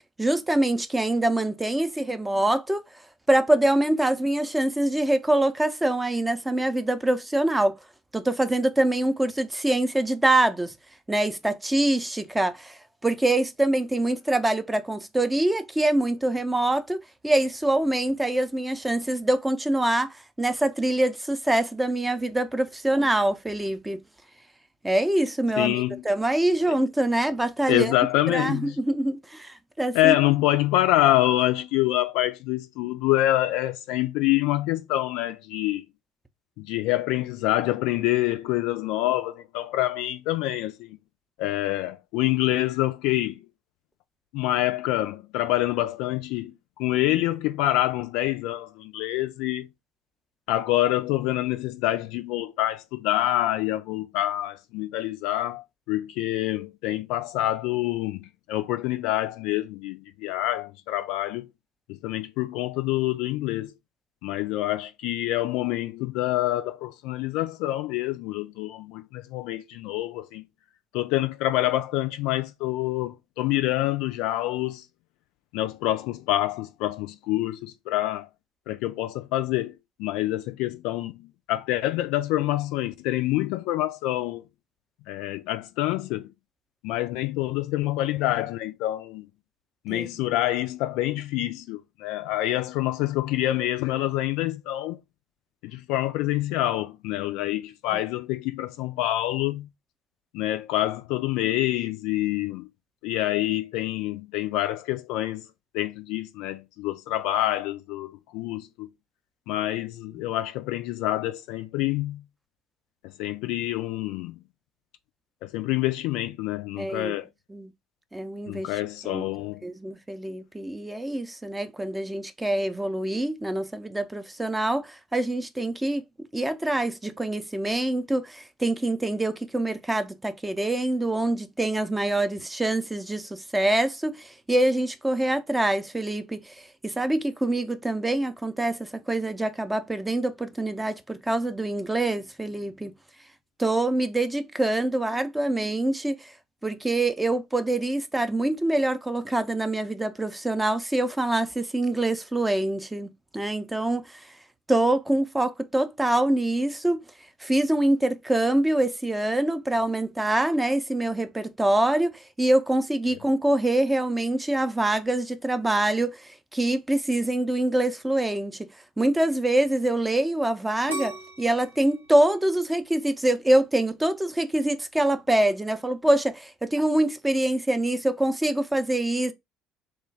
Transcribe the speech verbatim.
Justamente que ainda mantém esse remoto, pra poder aumentar as minhas chances de recolocação aí nessa minha vida profissional. Então tô fazendo também um curso de ciência de dados, né, estatística, porque isso também tem muito trabalho para consultoria, que é muito remoto, e aí isso aumenta aí as minhas chances de eu continuar nessa trilha de sucesso da minha vida profissional, Felipe. É isso, meu amigo, Sim. estamos aí junto, né, batalhando pra Exatamente. pra É, seguir. não pode parar. Eu acho que o a parte do estudo é é sempre uma questão, né, de de reaprendizado, de aprender coisas novas. Então, para mim também, assim, eh, o inglês eu fiquei uma época trabalhando bastante com ele, eu fiquei parado uns dez anos no inglês e agora eu tô vendo a necessidade de voltar a estudar e a voltar a se mentalizar, porque tem passado, eh, oportunidades mesmo de de viagem, de trabalho, justamente por conta do do inglês. Mas eu acho que é o momento da da profissionalização mesmo, eu tô muito nesse momento de novo, assim, tô tendo que trabalhar bastante, mas tô tô mirando já os, né, os próximos passos, os próximos cursos pra pra que eu possa fazer. Mas essa questão até da das formações terem muita formação, eh, à distância, mas nem todas têm uma qualidade, né, então Sim. mensurar isso tá bem difícil, né. Aí as formações que eu queria mesmo, elas ainda estão de forma presencial, né, o aí que faz eu ter que ir pra São Paulo, né, quase todo mês e e aí tem tem várias questões dentro disso, né, dos outros trabalhos, do do custo, mas eu acho que aprendizado é sempre é sempre um é sempre um investimento, né, É nunca é isso, é um nunca é só investimento um mesmo, Felipe. E é isso, né, quando a gente quer evoluir na nossa vida profissional, a gente tem que ir atrás de conhecimento, tem que entender o que que o mercado tá querendo, onde tem as maiores chances de sucesso, e aí a gente correr atrás, Felipe. E sabe que comigo também acontece essa coisa de acabar perdendo oportunidade por causa do inglês, Felipe? Tô me dedicando arduamente, porque eu poderia estar muito melhor colocada na minha vida profissional se eu falasse esse inglês fluente, né, então tô com foco total nisso. Fiz um intercâmbio esse ano pra aumentar, né, esse meu repertório, e eu consegui concorrer realmente a vagas de trabalho que precisem do inglês fluente. Muitas vezes eu leio a vaga e ela tem todos os requisitos, eu eu tenho todos os requisitos que ela pede, né, eu falo: "Poxa, eu tenho muita experiência nisso, eu consigo fazer isso".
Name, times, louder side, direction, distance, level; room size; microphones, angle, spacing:
voice 1, 0.2-2.8 3.3-7.7 8.1-10.7 11.1-24.0 24.8-25.8 26.0-27.9 28.3-30.2 89.9-90.1 97.9-98.0 116.8-117.1 117.5-117.7 118.1-118.7 119.0-119.3 119.6-126.0 126.3-136.5 136.8-142.9 143.6-146.3 146.6-154.2 154.7-157.0 157.4-168.7 169.0-179.3, right 1 dB, 10° right, 0.5 m, -25 dB
voice 2, 25.6-26.0 27.7-28.8 29.9-35.9 36.6-41.0 41.4-43.4 44.3-49.7 50.5-61.5 61.9-63.7 64.2-70.5 70.9-74.8 75.5-78.3 78.7-84.4 85.1-86.3 86.8-89.3 89.8-95.0 95.6-99.7 100.3-102.7 103.0-105.5 105.7-108.9 109.5-112.2 113.0-114.4 115.4-117.3 118.5-119.7 163.1-163.2, left 15 dB, 60° left, 0.3 m, -26 dB
sound 1, 170.9-173.8 174.3-174.8, right 1 dB, 85° right, 0.5 m, -39 dB
3.1 x 2.2 x 3.3 m
figure-of-eight pair, 55°, 0 cm